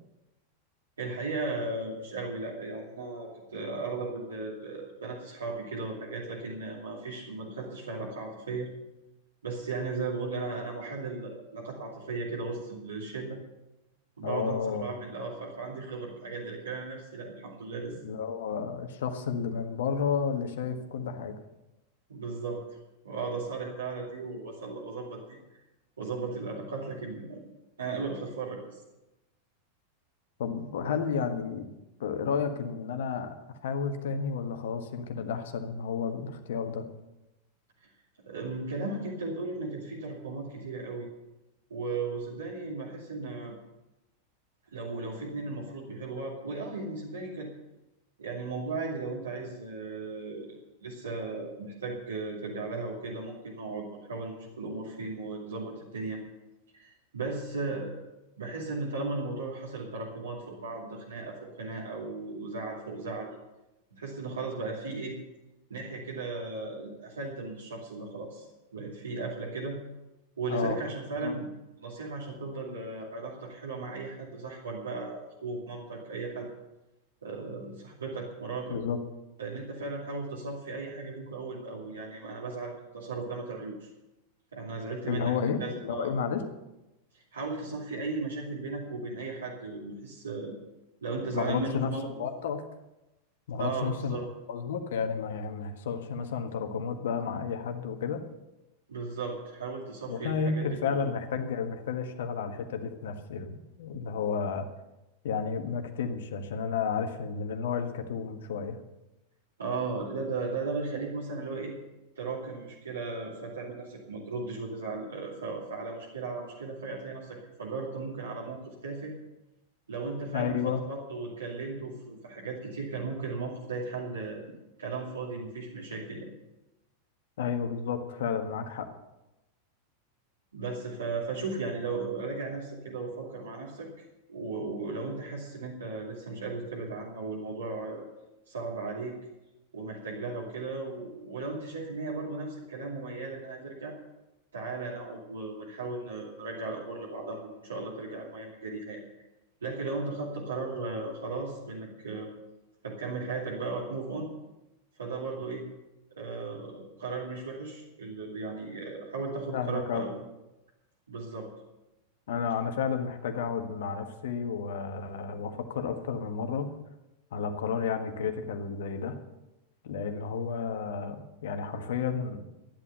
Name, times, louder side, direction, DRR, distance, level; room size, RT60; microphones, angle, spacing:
voice 1, 1.0-8.7 9.4-13.4 14.2-18.0 22.1-22.6 23.0-25.4 26.0-27.4 27.8-28.8 38.2-41.1 41.7-43.5 44.7-47.5 48.2-56.2 56.7-57.9 58.4-63.3 64.0-65.2 65.7-69.8 70.4-71.5 71.8-76.5 77.2-78.8 79.4-83.9 84.5-86.1 87.1-90.5 91.0-92.3 93.6-94.2 98.9-101.1 109.6-111.7 112.2-119.2 119.9-120.6 120.9-126.3 130.5-133.9 134.3-138.0 138.5-139.1 139.7-143.9 144.5-149.0 149.6-152.3 152.8-154.3 155.0-155.6 156.1-160.2 161.1-161.5, right 3 dB, 70° right, -4 dB, 2.7 m, -36 dB
voice 2, 14.2-14.8 18.0-21.4 30.4-31.7 32.0-33.3 33.6-36.9 70.5-70.8 71.2-71.3 78.7-79.0 85.0-86.4 91.3-91.9 92.2-92.7 93.5-94.2 94.5-98.2 100.1-104.6 105.2-108.8 120.3-120.8 127.4-128.9 159.5-160.0 162.3-166.7 167.3-169.2 169.8-172.4, left 6 dB, 60° left, 6 dB, 1.6 m, -32 dB
13.5 x 11.0 x 6.9 m, 0.97 s
figure-of-eight pair, 90°, 0 cm